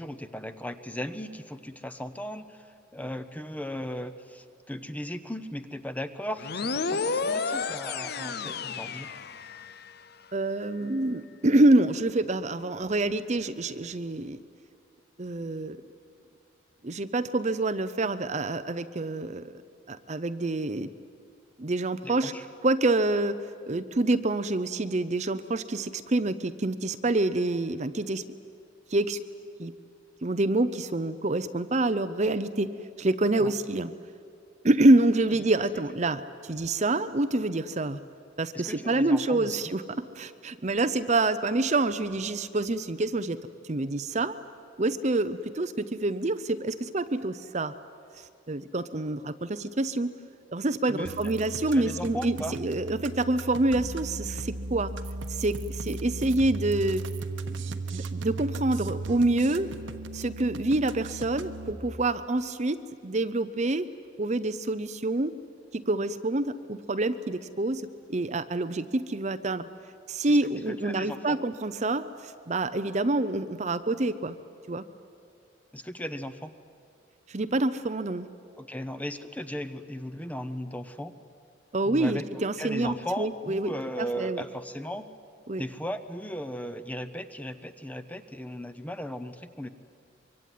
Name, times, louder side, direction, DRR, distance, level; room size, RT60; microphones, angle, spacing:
voice 1, 0.0-2.7 2.9-9.1 22.0-22.4 33.4-33.5 35.6-35.7 38.5-39.6 50.9-51.1 51.7-52.6 70.3-70.4 70.7-71.4 75.7-76.5 78.6-81.2 81.8-82.2 82.6-85.1 85.6-89.7, equal, 10° left, 10 dB, 0.9 m, -37 dB
sound 1, 6.4-9.9, left 4 dB, 50° left, 0.8 m, -31 dB
voice 2, 10.3-14.4 15.2-15.8 16.8-19.5 19.9-20.9 21.6-22.3 22.6-23.3 23.7-28.2 28.9-29.2 29.6-29.7 30.2-32.7 33.0-33.9 34.6-38.0 38.4-43.4 43.7-44.4 44.8-47.7 48.5-50.2 50.5-54.9 55.3-57.0 57.5-59.7 60.1-63.9 64.2-65.3 65.7-69.7 70.1-74.4 74.7-74.8 77.3-78.3 81.7-84.4 85.5-85.6, right 2 dB, 35° right, 11 dB, 0.7 m, -27 dB
sound 2, 51.0-61.7, right 3 dB, 70° right, 1.2 m, -36 dB
24.5 x 23.5 x 9.4 m, 2.3 s
head